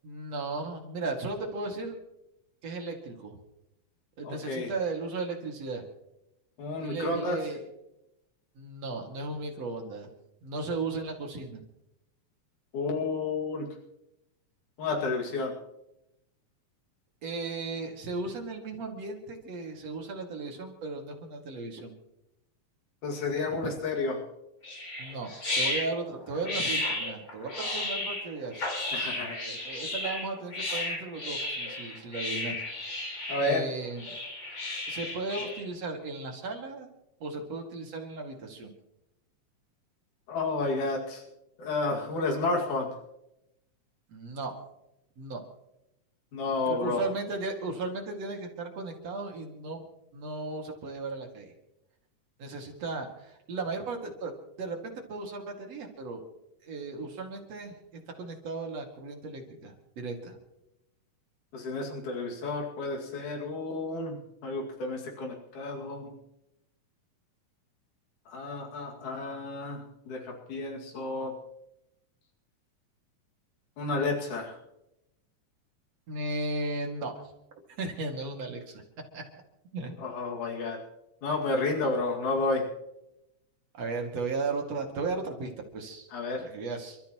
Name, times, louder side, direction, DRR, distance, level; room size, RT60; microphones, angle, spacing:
voice 1, 0.0-2.0 2.6-3.4 4.2-5.8 6.8-7.6 8.6-10.1 10.4-11.6 17.2-21.9 23.6-23.7 25.0-28.7 29.3-32.6 33.4-34.2 34.9-36.9 37.2-38.7 44.1-44.5 45.2-45.4 46.7-49.8 50.1-51.5 52.4-54.3 54.6-56.2 56.6-60.4 76.1-77.3 77.8-78.8 79.1-79.2 79.7-80.0 83.7-86.1 86.4-87.0, right 3 dB, 60° right, 2 dB, 3.3 m, -36 dB
voice 2, 4.2-4.7 6.6-7.4 12.7-13.7 14.8-15.5 23.0-24.2 28.9-29.4 33.3-33.6 40.3-41.2 41.6-42.9 46.3-47.0 61.5-64.2 64.4-66.1 68.3-71.3 73.8-74.6 80.0-80.8 81.2-82.6 86.1-86.4, left 3 dB, 80° left, -1 dB, 3.8 m, -31 dB
sound 1, 24.6-35.6, left 2 dB, 35° left, 4.2 m, -33 dB
29.5 x 13.5 x 3.0 m, 0.86 s
omnidirectional pair, 3.5 m